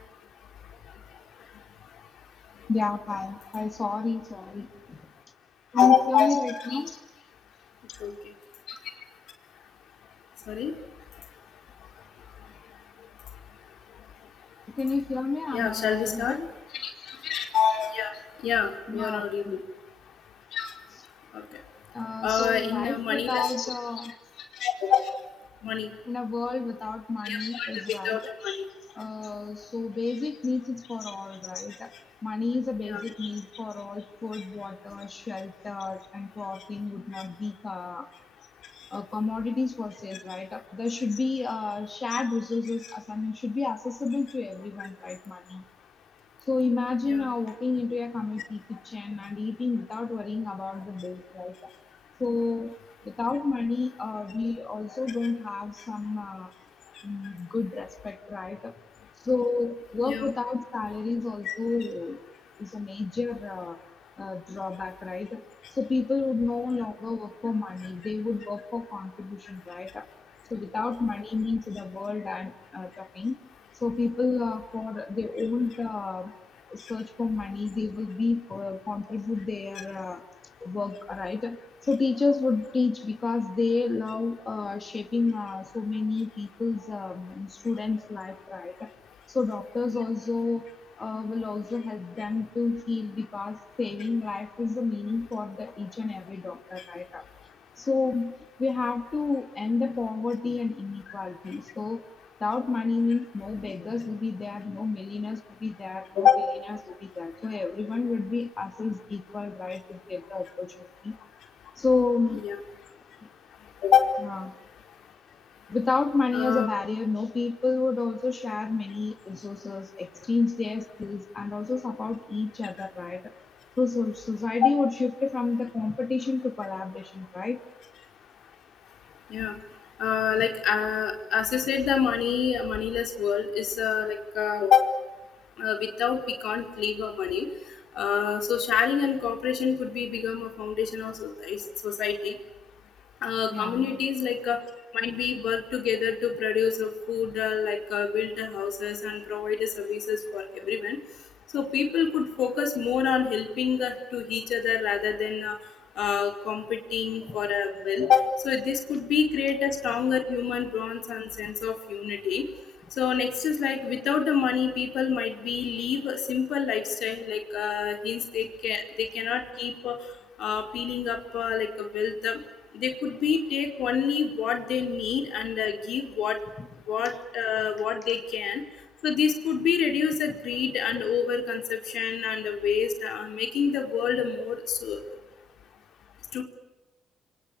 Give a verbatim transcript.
Yeah, hi. Hi, sorry, sorry. Can you hear me right now? It's okay. Sorry? Can you hear me? Am Yeah, I shall we start? audible? Yeah, you are Yeah, audible. okay. Okay. Uh, Uh, so in uh, life without moneyless uh, money. in a world without money is right. Without money. Uh, so basic needs is for all, right? Money is a Yeah. basic need for all. Food, water, shelter, and clothing would not be uh, uh, commodities for sale, right? Uh, There should be uh, shared resources, as I mean, should be accessible to everyone, right? Money. So imagine Yeah. uh, walking into a community kitchen and eating without worrying about the bills, right? So without money, uh, we also don't have some uh, mm, good respect, right? So work Yeah. without salaries also is a major uh, uh, drawback, right? So people would no longer work for money; they would work for contribution, right? So without money means the world I'm uh, talking. So people uh, for they won't uh, search for money; they will be uh, contribute their uh, work, right? So teachers would teach because they love uh, shaping uh, so many people's um, students' life, right? So doctors also uh, will also help them to heal because saving life is the meaning for the each and every doctor, right? So we have to end the poverty and inequality. So without money means no beggars will be there, no millionaires will be there, no billionaires will be there. So everyone would be assessed equal right to get the opportunity. So Yeah. uh, without money as a Uh, barrier, no people would also share many resources, exchange their skills, and also support each other, right? So, so society would shift from the competition to collaboration, right? yeah. Uh, like uh, as I said, the money moneyless world is uh, like uh, uh, without we can't live our money. Uh, so sharing and cooperation could be become a foundation of soci- society. Uh, Yeah. communities like uh, might be work together to produce a food, uh, like uh, build the houses and provide the services for everyone. So people could focus more on helping uh, to each other rather than uh, uh, competing for a will. So this could be create a stronger human bonds and sense of unity. So next is like without the money, people might be live a simple lifestyle. Like uh, hence they can they cannot keep uh, uh, peeling up uh, like a wealth. Um, they could be take only what they need and uh, give what what uh, what they can. So this could be reduce the greed and overconsumption and the waste, uh, making the world more so.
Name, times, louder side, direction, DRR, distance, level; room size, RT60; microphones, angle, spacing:
voice 1, 2.7-5.0 5.7-6.9 14.7-16.5 18.9-19.6 21.9-24.1 26.1-28.2 29.0-31.9 32.2-38.1 38.9-45.6 46.5-51.7 52.2-52.8 53.0-56.5 57.0-58.7 59.2-62.2 62.6-63.8 64.2-65.4 65.7-70.1 70.5-73.4 73.8-76.3 76.7-80.2 80.6-81.6 81.8-88.9 89.3-90.6 91.0-97.2 97.8-102.0 102.4-106.3 106.7-110.7 111.0-111.1 111.8-112.4 114.2-114.5 115.7-123.2 123.8-127.6 143.5-143.9 157.2-157.4 176.6-176.7, left 4 dB, 30° left, 8 dB, 2.3 m, -30 dB
voice 2, 5.7-6.3 6.7-6.8 8.0-8.1 10.5-10.7 15.5-16.4 16.8-18.1 18.4-19.6 20.5-20.7 21.3-21.4 22.2-24.1 24.6-25.0 25.6-25.9 27.2-28.6 31.0-31.1 32.8-33.3 34.3-34.4 37.1-37.2 42.1-42.2 47.1-47.3 60.0-60.3 61.4-61.5 89.9-90.0 106.1-106.4 112.4-112.6 113.8-114.1 116.3-116.7 124.6-124.7 129.3-129.5 130.0-134.9 135.6-137.5 138.0-141.6 141.8-142.4 143.2-144.6 144.9-151.0 151.5-155.5 156.0-162.4 163.0-170.0 170.4-172.4 172.7-176.4 176.9-178.6 179.0-185.0 186.3-186.4, left 8 dB, 75° left, 5 dB, 4.5 m, -27 dB
28.0 x 24.5 x 8.7 m, 1.1 s
cardioid pair, 90°, 0 cm